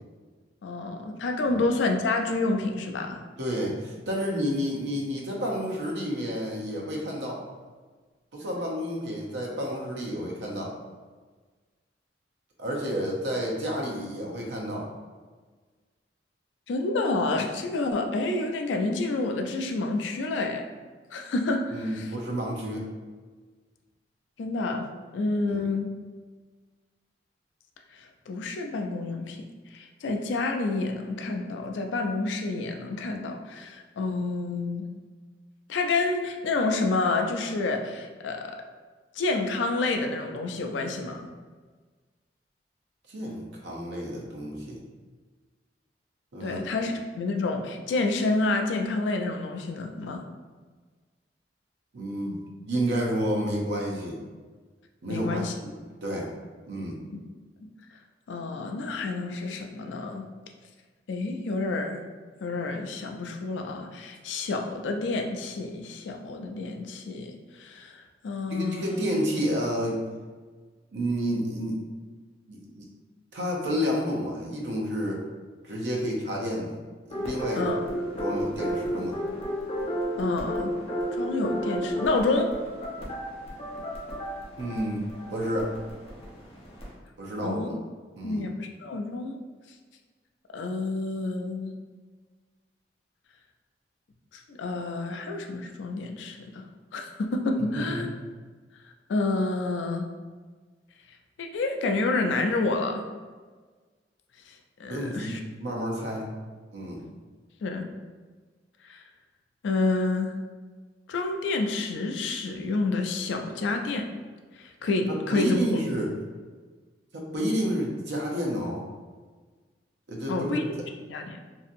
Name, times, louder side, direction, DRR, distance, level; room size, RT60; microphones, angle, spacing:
voice 1, 0.6-3.2 16.7-20.6 21.1-22.1 24.4-25.9 27.9-34.9 35.7-38.6 39.2-41.3 46.4-50.2 55.1-55.5 57.1-57.2 58.3-60.3 61.1-62.0 62.4-69.0 77.6-77.9 80.2-80.7 81.1-82.5 87.4-87.7 88.2-89.4 90.5-91.7 94.3-96.7 96.9-98.1 99.1-100.1 101.4-103.0 104.8-105.4 107.6-107.9 108.9-109.0 109.6-110.4 111.1-114.1 114.6-115.8 120.3-120.6 121.1-121.4, left 3 dB, 90° left, 5 dB, 0.3 m, -29 dB
voice 2, 3.4-7.4 8.3-10.8 12.6-14.9 21.7-22.9 25.5-25.7 43.1-44.8 46.3-46.6 51.9-52.4 52.6-54.2 55.0-55.7 56.0-56.3 56.7-57.0 68.5-70.0 70.9-71.8 72.5-72.9 73.3-75.2 75.6-76.7 77.1-79.2 84.6-85.8 87.2-87.8 88.2-88.4 97.6-98.1 104.9-106.3 106.7-107.0 115.1-116.1 117.1-118.8 120.1-120.9, equal, 70° right, -2 dB, 0.6 m, -30 dB
sound 1, 77.1-86.9, equal, 35° left, 0.6 m, -32 dB
2.7 x 2.5 x 2.5 m, 1.4 s
head